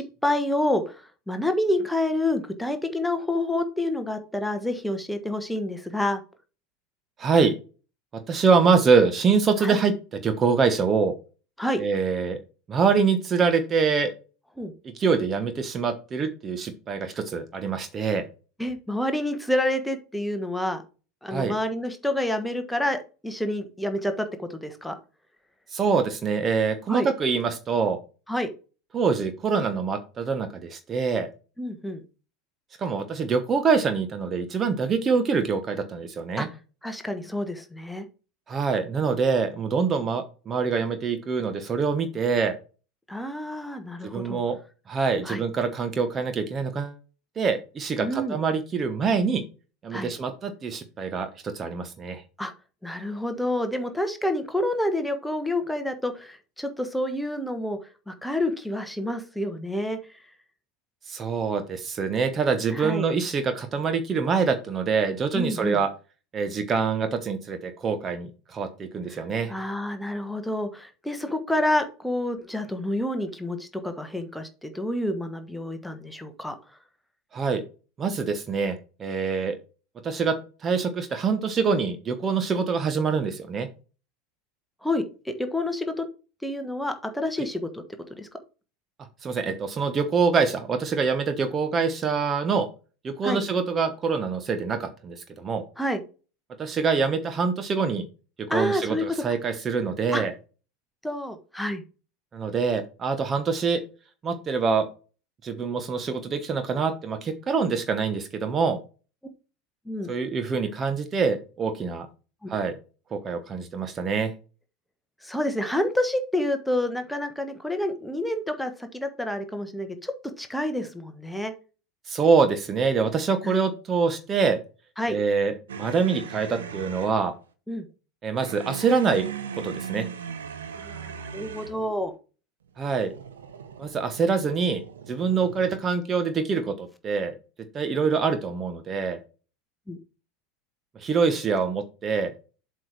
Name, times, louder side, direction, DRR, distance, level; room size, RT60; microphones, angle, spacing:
voice 1, 0.0-6.2 9.6-9.8 11.6-11.8 14.6-14.7 18.6-20.8 21.2-24.2 24.5-24.9 26.9-27.1 28.3-28.5 31.6-32.0 36.4-36.5 36.8-38.1 43.1-44.4 45.2-45.4 48.0-48.4 49.9-50.1 52.4-52.5 52.8-57.8 58.1-60.0 62.7-63.0 65.3-65.8 69.5-76.6 84.8-86.0 86.4-87.8 88.2-88.3 93.2-93.4 95.8-96.0 98.5-99.0 100.1-100.2 101.0-101.8 109.9-110.1 112.4-112.5 115.2-120.1 120.4-121.5 123.4-123.6 125.0-125.2 127.7-127.8 130.8-132.1 139.9-140.0, left 1 dB, 5° left, 7 dB, 1.2 m, -28 dB
voice 2, 7.2-7.5 8.3-11.1 11.8-12.4 12.7-14.1 14.9-18.2 21.3-21.5 25.7-28.0 28.9-31.3 32.8-36.5 38.5-42.6 44.0-44.6 44.9-47.0 47.4-49.4 49.8-52.2 61.1-65.9 66.3-69.5 77.3-77.6 78.0-79.6 80.0-80.4 80.6-83.7 89.2-92.7 93.0-95.6 96.6-98.0 98.5-100.3 102.3-103.8 104.2-104.9 105.4-108.8 110.1-112.1 112.5-112.7 113.1-114.3 122.1-124.6 125.1-127.3 128.2-129.3 129.6-130.1 132.8-133.1 133.8-134.8 135.1-137.3 137.7-139.2 141.0-142.3, right 5 dB, 25° right, 8 dB, 1.0 m, -25 dB
sound 1, 125.7-127.2 128.3-131.8 132.8-135.8, right 7 dB, 70° right, 0.8 m, -38 dB
7.7 x 4.7 x 4.5 m, 0.34 s
figure-of-eight pair, 80°, 0 cm